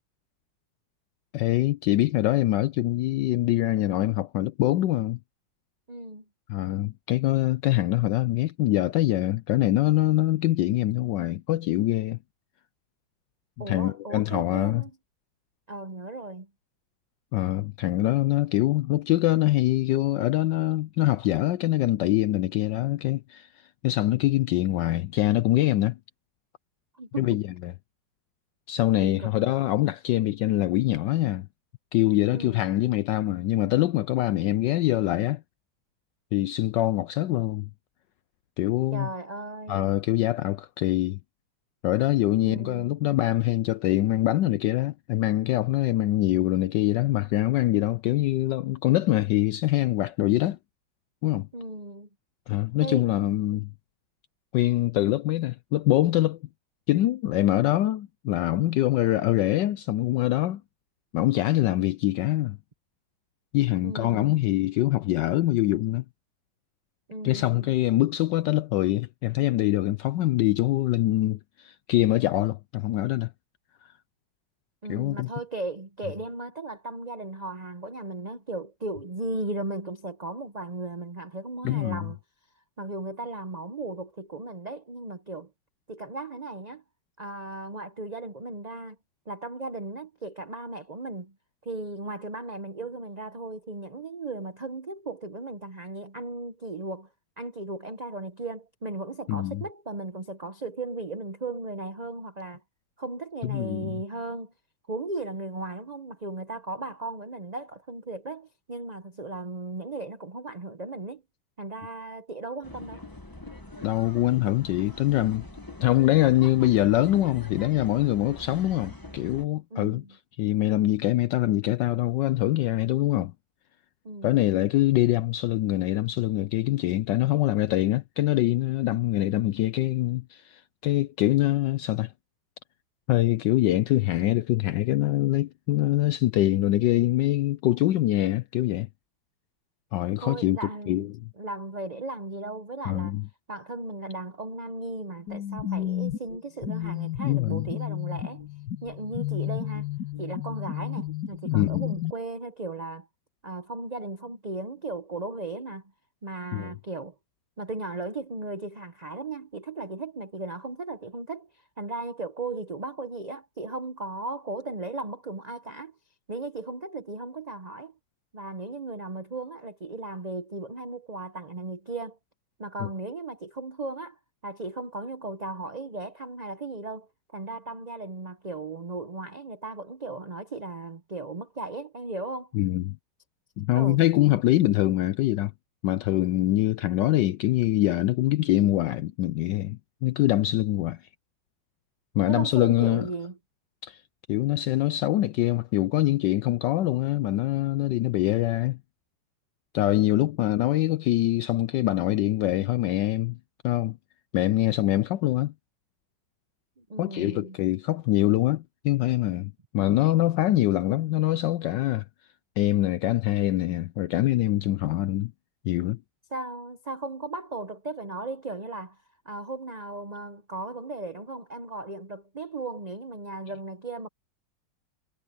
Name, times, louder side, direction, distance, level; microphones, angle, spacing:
voice 1, 1.3-5.2 6.5-12.2 13.6-14.8 17.3-23.5 23.8-26.0 27.2-27.7 28.7-31.5 31.9-35.4 36.3-37.7 38.6-39.1 39.7-41.2 41.8-50.6 51.2-51.5 52.5-53.7 54.5-56.4 56.9-60.6 61.1-62.6 63.5-66.0 67.2-73.3 74.9-75.3 81.6-82.1 99.3-99.6 103.4-103.9 113.8-115.5 115.8-120.0 120.4-123.3 124.2-132.1 133.1-138.9 139.9-140.6 140.9-141.1 142.9-143.2 147.2-147.6 151.5-151.8 156.5-156.7 172.8-172.9 182.5-183.0 183.6-185.5 185.8-191.0 192.1-193.1 193.8-194.0 194.3-198.8 199.7-203.4 203.6-204.0 204.3-205.5 207.0-212.0 212.6-215.3 215.6-216.0, left 15 dB, 75° left, 1.1 m, -24 dB
voice 2, 5.9-6.2 13.6-15.0 15.7-16.5 26.9-27.4 29.0-29.3 32.3-32.6 38.9-39.9 42.4-43.0 51.5-52.1 52.8-53.0 53.5-53.6 63.8-64.3 67.1-67.8 74.8-82.2 82.8-85.5 85.9-86.8 87.2-89.0 89.3-91.3 91.6-97.1 97.4-102.6 103.0-104.5 104.9-111.2 111.6-113.0 119.7-120.1 124.0-124.4 140.2-141.1 141.4-143.2 143.5-148.4 148.8-149.9 150.2-153.1 153.4-155.8 156.2-157.1 157.6-165.9 166.3-167.9 168.3-172.2 172.6-174.2 174.4-182.5 183.7-184.0 192.3-193.4 200.4-200.7 206.8-207.6 216.3-219.0 219.2-224.1, right 2 dB, 35° right, 0.6 m, -36 dB
sound 1, 112.6-119.5, left 2 dB, 10° left, 1.3 m, -42 dB
sound 2, 145.3-152.1, left 13 dB, 55° left, 2.1 m, -32 dB
omnidirectional pair, 2.2 m